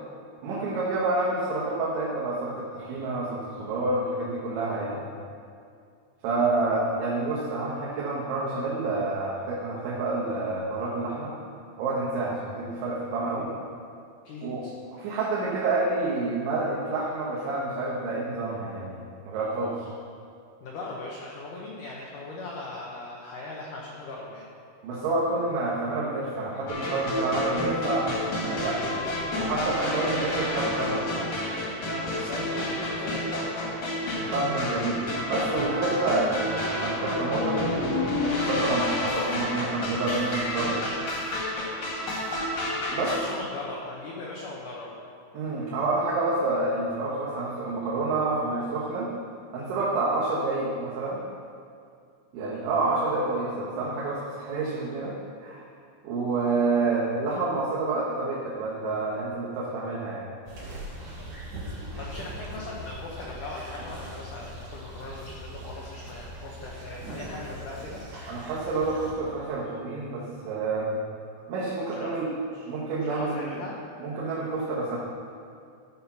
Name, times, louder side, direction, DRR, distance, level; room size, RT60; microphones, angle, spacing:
voice 1, 0.4-5.1 6.2-11.3 11.8-13.5 14.4-14.7 14.9-19.9 24.8-31.3 34.3-37.8 38.3-40.8 42.9-43.1 45.3-49.1 49.5-51.2 52.3-55.1 55.4-55.7 56.0-60.3 68.3-70.9 71.5-72.3 72.7-73.6 74.0-75.0, right 3 dB, 80° right, -6 dB, 3.7 m, -28 dB
voice 2, 14.2-14.7 20.6-24.5 31.8-34.0 43.0-44.9 62.0-68.0 71.9-72.1 72.5-72.7 73.0-73.8, left 2 dB, 75° left, -4 dB, 1.9 m, -39 dB
sound 1, 26.7-43.2, left 1 dB, 50° left, 2.8 m, -30 dB
sound 2, 60.5-69.1, right 1 dB, 60° right, 4.2 m, -40 dB
15.0 x 5.7 x 5.9 m, 2.3 s
omnidirectional pair, 5.3 m